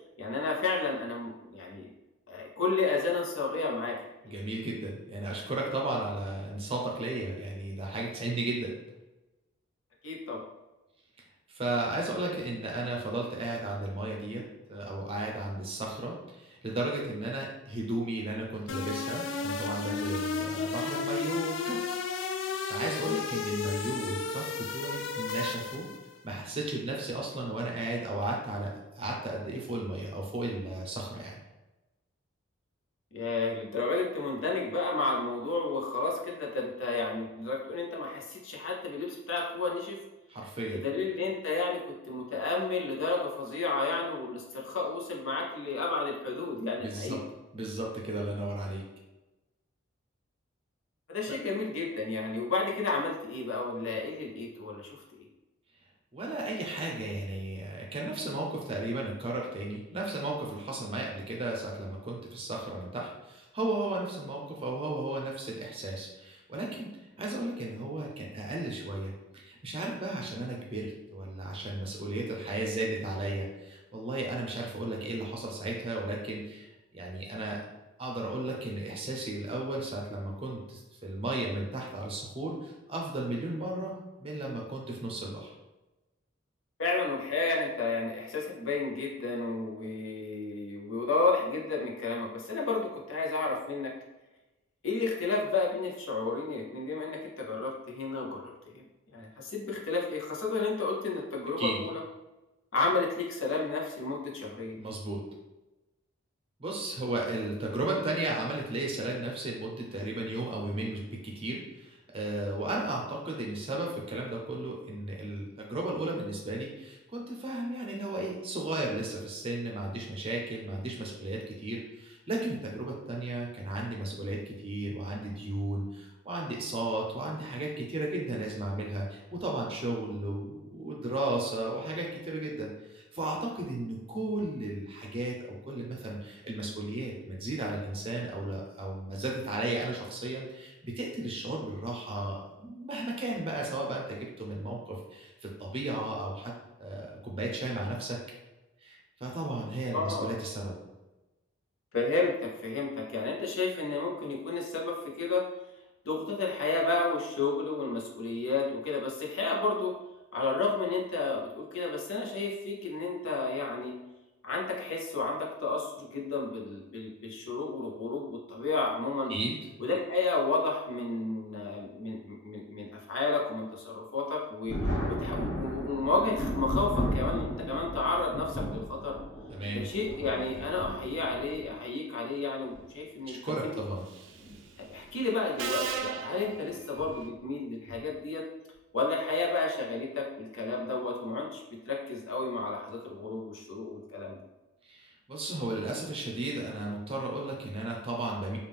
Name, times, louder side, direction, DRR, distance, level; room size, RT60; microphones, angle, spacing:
voice 1, 0.2-1.9 2.3-4.3 10.0-10.4 23.1-23.2 33.1-40.0 40.7-47.2 51.1-55.2 86.8-93.9 94.8-98.8 99.1-102.0 102.7-104.8 149.9-150.3 151.9-155.5 156.0-159.9 160.3-164.0 164.4-169.3 169.8-174.8 175.1-179.2 179.7-183.8 184.8-188.5 188.9-194.4, left 3 dB, 85° left, -2 dB, 0.7 m, -32 dB
voice 2, 4.2-8.7 11.5-14.4 14.7-21.8 22.7-25.9 26.2-31.4 40.3-40.8 46.8-47.2 47.5-48.8 56.1-66.9 67.2-77.6 78.0-85.5 101.6-101.8 104.8-105.2 106.6-146.5 146.8-148.2 148.8-150.7 169.3-169.6 179.5-179.9 183.3-184.1 194.8-198.6, right 2 dB, 30° right, -1 dB, 0.6 m, -35 dB
sound 1, 18.7-26.1, left 5 dB, 70° left, 0.3 m, -33 dB
Thunder, 174.6-181.7 182.7-182.8 184.3-184.5 184.9-185.0 186.9-187.2 187.9-188.2, equal, 15° left, 0.6 m, -35 dB
Subway metro underground, 184.1-184.4 185.6-187.3, right 7 dB, 70° right, 0.3 m, -36 dB
3.5 x 2.4 x 3.4 m, 1.0 s
head